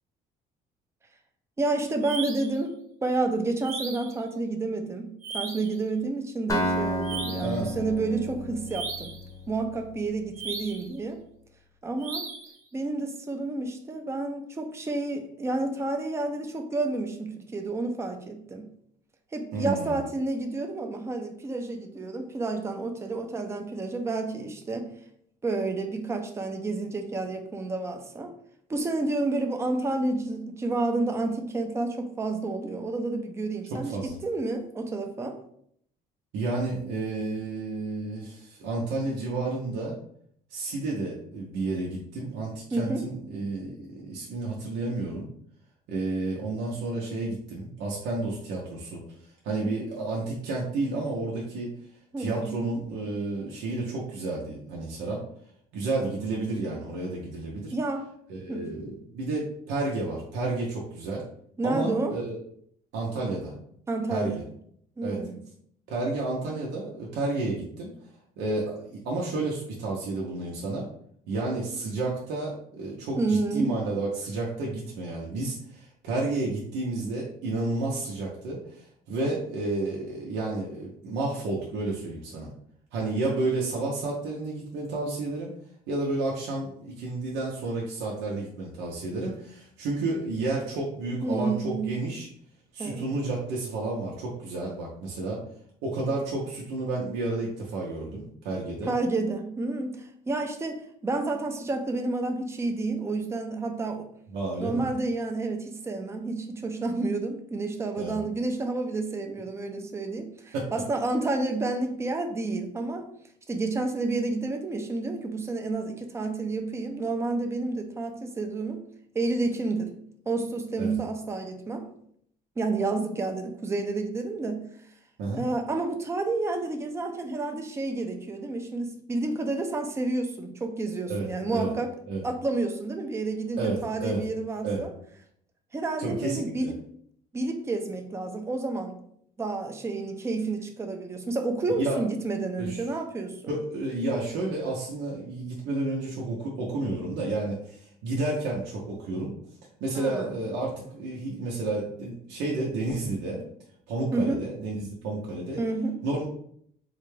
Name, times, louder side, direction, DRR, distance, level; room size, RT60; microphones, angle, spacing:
voice 1, 1.6-9.1 9.5-11.2 11.8-12.3 12.7-18.7 19.3-24.9 25.4-28.3 28.7-35.4 42.7-43.1 49.6-49.7 52.1-52.6 57.7-58.1 58.5-58.7 61.6-62.2 63.9-64.4 65.0-65.4 73.2-73.7 91.2-92.0 92.8-93.1 98.8-104.1 104.6-113.1 113.5-118.8 119.1-119.9 120.3-121.9 122.6-124.6 125.3-131.9 132.2-134.9 135.7-136.8 137.3-139.0 139.4-143.6 149.9-150.3 154.1-154.4 155.6-156.0, right 3 dB, 15° right, 4 dB, 0.5 m, -30 dB
sound 1, 2.0-2.6 3.6-4.2 5.2-5.8 7.0-7.6 8.7-9.2 10.3-10.9 12.0-12.6, right 5 dB, 50° right, 0.8 m, -36 dB
Acoustic guitar, 6.5-10.3, equal, 20° left, 0.8 m, -32 dB
voice 2, 7.4-7.7 19.5-19.9 33.7-34.2 36.3-40.0 40.5-45.3 45.9-49.0 49.4-51.7 52.2-55.2 55.7-57.7 58.3-61.2 61.6-62.4 62.9-63.5 64.1-64.4 65.0-65.2 65.9-67.9 68.4-70.9 71.3-82.5 82.9-85.5 85.9-92.3 92.7-95.4 95.8-98.9 104.3-104.9 108.0-108.2 110.5-110.7 120.8-120.9 125.2-125.4 131.1-131.7 132.1-132.2 133.6-134.2 134.6-134.8 136.0-136.7 141.8-142.0 142.6-142.8 143.5-149.3 149.8-153.4 153.9-155.6 156.0-156.2, right 2 dB, 90° right, -3 dB, 0.7 m, -31 dB
3.8 x 2.2 x 3.2 m, 0.66 s
cardioid pair, 110°, 17 cm